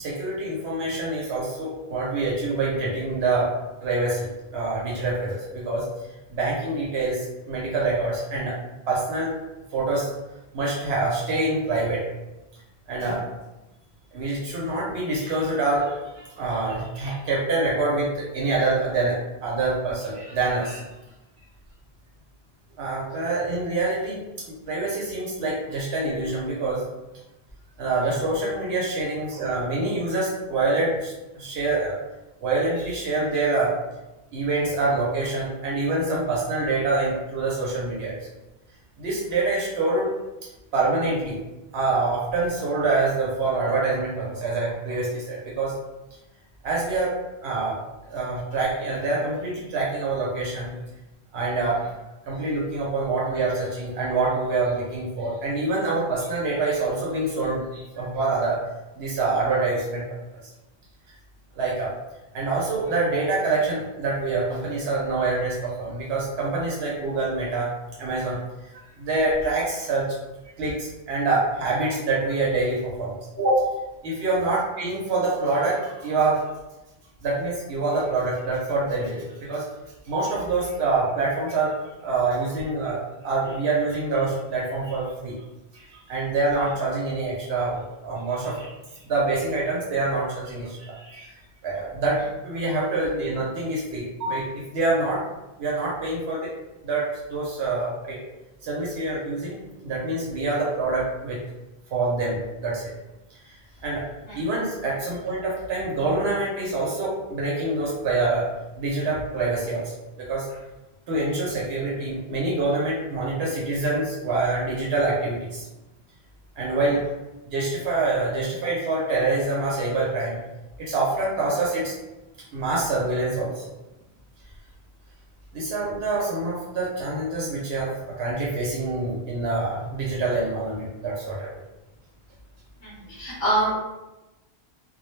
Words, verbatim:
Security information is also what we achieve by getting the privacy, uh, digital privacy, because banking details, medical records, and personal photos must have stay in private, and uh, we should not be disclosed or uh, kept a record with any other than other person than us. Uh, but in reality, privacy seems like just an illusion, because uh, the social media sharings, uh, many users violate share violently share their uh, events or location and even some personal data in, through the social media itself. This data is stored permanently, uh, often sold as the, for advertisement purposes, as I previously said, because as they are uh, uh, tracking, uh, they are completely tracking our location, and uh, completely looking upon what we are searching and what we are looking for, and even our personal data is also being sold for other this uh, advertisement purpose. Like uh, and also the data collection that we are companies are nowadays perform, because companies like Google, Meta, Amazon, they track search, clicks, and uh, habits that we are daily performs. If you are not paying for the product, you are that means you are the product. That's what they did, because most of those uh, platforms are uh, using uh, are we are using those platforms for free, and they are not charging any extra. Uh, most of the basic items they are not charging extra. Uh, that we have to. They, nothing is free. But if they are not, we are not paying for the that those uh, okay, service we are using. That means we are the product with for them. That's it. And even at some point of time, government is also breaking those pri- uh, digital privacy also, because to ensure security, many government monitor citizens' uh, digital activities, and while justify, uh, justified for terrorism or cybercrime, it's often causes its mass surveillance also. These are the some of the challenges which are currently facing in the digital environment. That's what I. Um,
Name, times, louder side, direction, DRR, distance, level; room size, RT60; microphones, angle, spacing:
voice 1, 0.0-3.5 3.8-5.9 6.3-8.6 8.9-9.3 9.7-10.1 10.5-12.0 12.9-13.2 14.1-20.8 22.8-26.8 27.8-31.9 32.4-33.7 34.3-38.2 39.0-40.1 40.7-41.4 41.7-45.7 46.6-47.2 47.4-47.8 48.1-50.7 51.3-51.8 52.3-58.6 59.0-60.0 61.6-61.9 62.3-67.7 68.0-68.4 69.0-70.2 70.6-73.1 73.5-73.6 74.0-76.4 77.2-79.7 80.0-81.7 82.0-85.3 85.7-88.7 89.1-91.3 91.6-95.2 95.6-96.5 96.8-98.2 98.6-99.6 99.8-101.4 101.9-102.9 103.5-103.6 103.8-104.0 104.3-108.5 108.8-109.9 110.3-110.5 111.1-115.7 116.6-117.1 117.5-120.4 120.8-121.9 122.5-123.6 125.5-131.5, right 3 dB, 75° right, -4 dB, 0.8 m, -26 dB
voice 2, 132.8-133.7, right 1 dB, 20° left, -10 dB, 0.7 m, -25 dB
2.2 x 2.0 x 3.0 m, 1.0 s
omnidirectional pair, 1.1 m